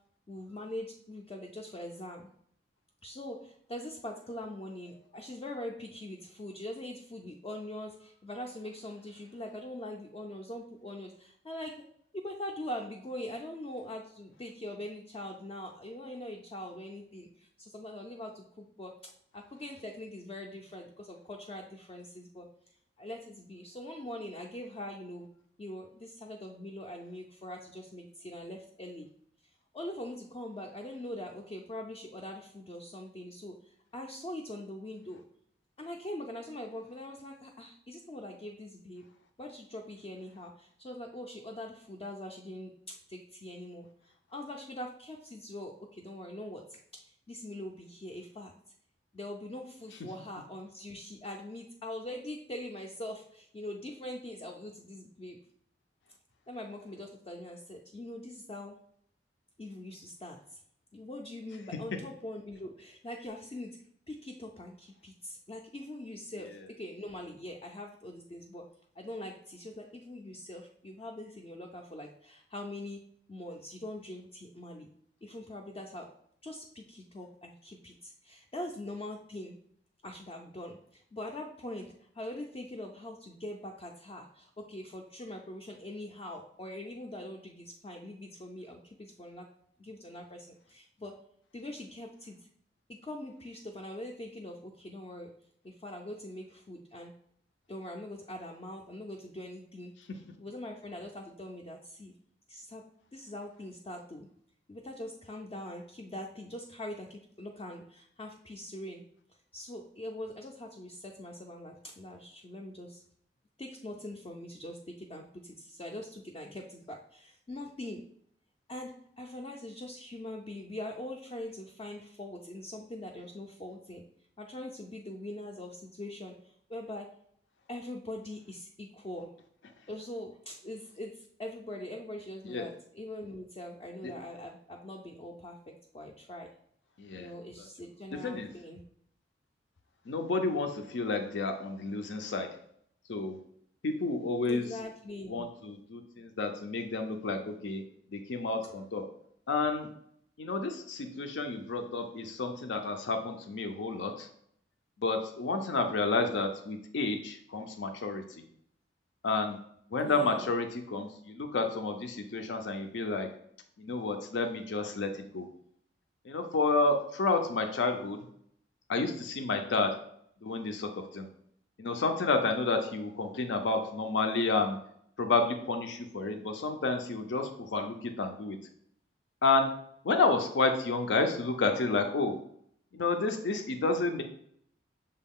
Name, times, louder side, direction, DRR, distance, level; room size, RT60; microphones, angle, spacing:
voice 1, 0.3-2.3 3.0-11.8 12.1-22.5 23.0-25.3 25.6-29.1 29.7-35.2 35.8-39.0 39.4-48.5 49.1-55.4 56.5-58.8 59.6-60.6 60.9-63.8 64.1-68.7 69.0-73.0 73.3-74.9 75.2-76.1 76.4-79.6 80.0-89.5 89.8-91.2 91.5-92.5 92.9-95.4 95.6-97.1 97.7-99.9 100.4-102.1 102.5-104.3 104.7-109.1 109.5-113.0 113.6-118.0 118.7-124.0 124.4-127.1 127.7-129.3 129.9-136.5 137.1-138.8 144.5-145.4 160.0-160.5, left 1 dB, 30° left, 1 dB, 0.4 m, -43 dB
voice 2, 137.0-137.3 137.6-137.7 138.2-138.5 140.1-142.5 143.1-143.4 143.8-144.7 145.3-147.8 148.1-149.0 149.5-149.9 150.4-154.3 155.0-158.2 159.2-159.6 159.9-163.3 163.8-165.5 166.3-168.2 168.9-169.9 170.4-171.3 171.8-174.8 175.2-178.6 179.4-179.7 180.0-182.3 182.9-184.2, left 3 dB, 85° left, 6 dB, 0.5 m, -30 dB
6.3 x 2.3 x 3.5 m, 0.67 s
head